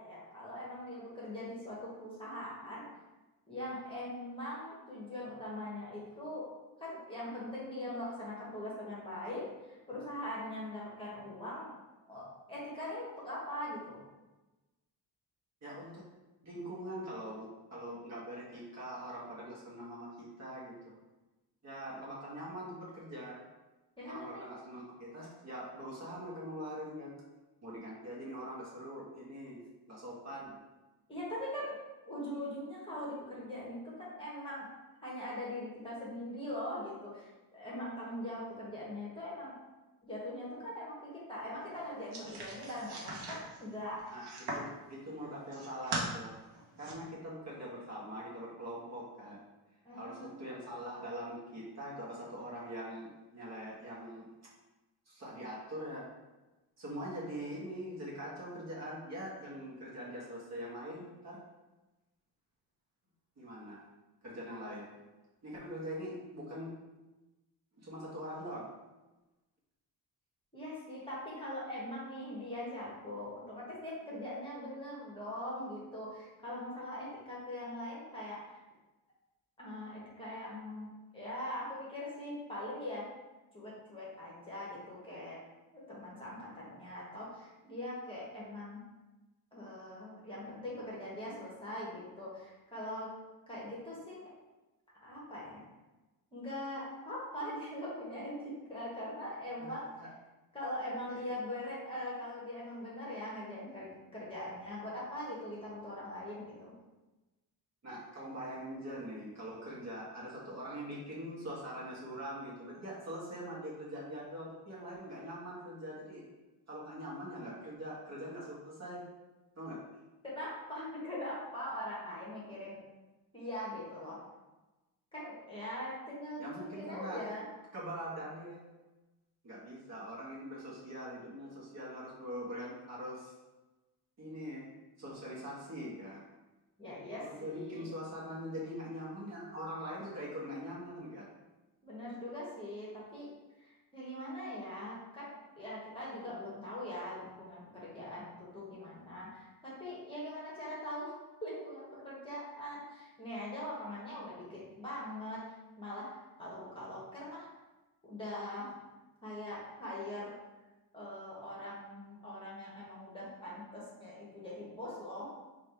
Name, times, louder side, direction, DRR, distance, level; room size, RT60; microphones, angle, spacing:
voice 1, 0.0-2.8 3.5-6.5 6.8-11.7 12.1-14.0 24.0-24.4 31.1-31.7 32.1-34.7 35.0-39.5 40.0-44.0 49.8-50.4 70.5-78.6 79.6-80.9 81.1-83.0 83.5-85.4 85.7-88.8 89.5-93.1 93.5-94.3 95.0-95.6 96.3-99.9 100.5-106.7 120.2-122.8 123.3-124.2 125.1-127.4 136.8-137.9 141.8-143.3 143.6-151.1 151.4-155.4 155.8-157.5 158.0-158.7 159.2-160.3 160.9-165.3, left 1 dB, 10° left, -6 dB, 1.3 m, -42 dB
voice 2, 15.6-16.0 16.4-20.9 21.6-23.4 24.0-27.1 27.6-29.6 29.9-30.6 44.1-46.4 46.8-49.4 50.0-54.3 55.1-56.1 56.8-61.4 63.4-63.8 64.2-64.9 65.4-66.7 67.7-68.7 99.6-100.1 101.1-101.2 107.8-116.2 116.7-119.1 119.5-119.8 126.4-127.2 127.7-128.6 129.4-133.3 134.2-136.2 137.2-141.3, equal, 40° right, -6 dB, 1.2 m, -43 dB
sound 1, 42.1-44.7 45.2-46.1 46.5-46.9, right 2 dB, 70° right, 1.0 m, -40 dB
3.2 x 2.7 x 4.3 m, 1.1 s
cardioid pair, 110°, 41 cm